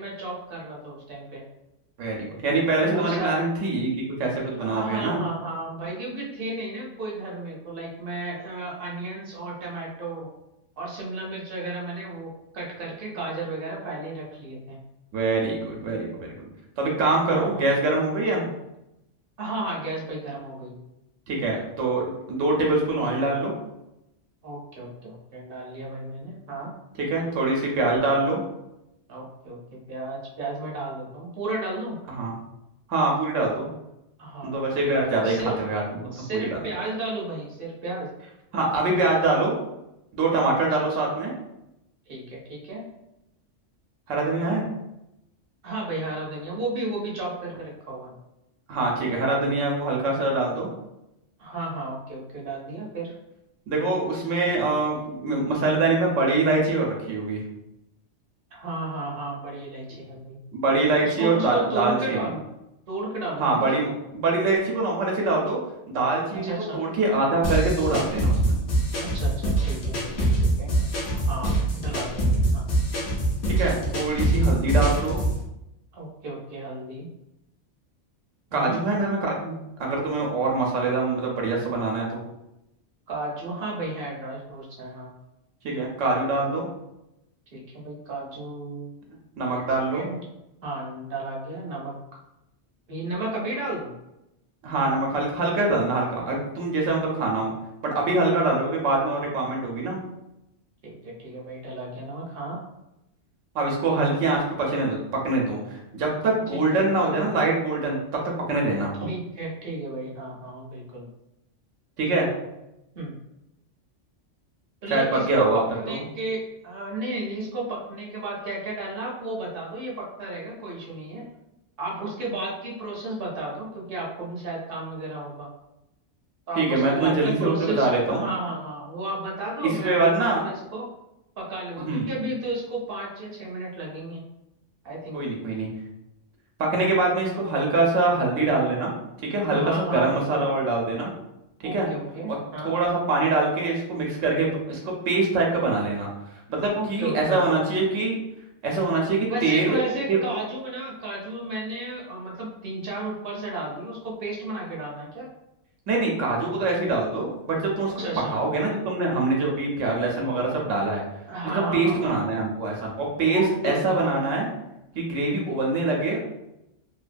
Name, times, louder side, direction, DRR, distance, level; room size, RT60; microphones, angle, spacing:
voice 1, 0.0-1.4 2.9-3.4 4.6-10.3 10.8-14.8 17.3-17.7 19.4-20.7 24.4-26.7 29.1-29.6 29.9-32.0 34.2-34.7 35.1-35.6 36.1-38.1 42.1-42.9 45.6-48.1 51.4-53.1 58.5-60.4 60.7-62.5 62.9-63.9 66.3-66.8 69.0-70.8 71.1-72.6 75.9-77.1 78.5-78.8 83.1-85.1 87.5-88.9 89.4-89.6 89.9-90.2 90.6-92.0 92.9-93.9 100.8-102.6 106.5-106.9 109.0-111.1 112.9-113.1 114.8-121.3 121.8-125.5 126.5-130.9 131.4-134.2 134.8-135.2 139.5-140.4 141.6-142.7 146.7-147.6 149.3-155.3 158.0-158.4 161.3-162.0 163.3-164.1, right 2 dB, 55° right, -3 dB, 0.8 m, -33 dB
voice 2, 2.0-3.9 4.2-5.2 15.1-16.3 16.8-18.4 21.3-23.5 27.1-28.4 32.1-32.3 32.9-33.7 34.4-36.5 38.5-39.5 40.1-41.3 44.1-44.7 48.7-50.7 53.7-57.4 60.5-62.2 63.4-65.6 65.9-68.6 73.4-75.2 78.5-79.5 79.8-82.2 85.6-86.7 89.4-90.1 94.6-97.5 97.8-100.0 103.5-108.0 108.5-108.9 112.0-112.3 114.9-115.6 115.9-116.0 126.6-128.3 129.8-130.4 131.8-132.1 135.1-135.7 136.6-138.9 139.3-141.1 141.7-141.9 142.6-146.1 146.5-148.2 148.6-149.8 150.1-150.2 155.9-157.9 158.3-161.0 161.5-164.5 165.0-166.2, right 3 dB, 80° right, -1 dB, 1.0 m, -24 dB
sound 1, 67.4-75.4, right 2 dB, 65° left, 0.9 m, -24 dB
2.7 x 2.2 x 2.4 m, 0.88 s
omnidirectional pair, 1.3 m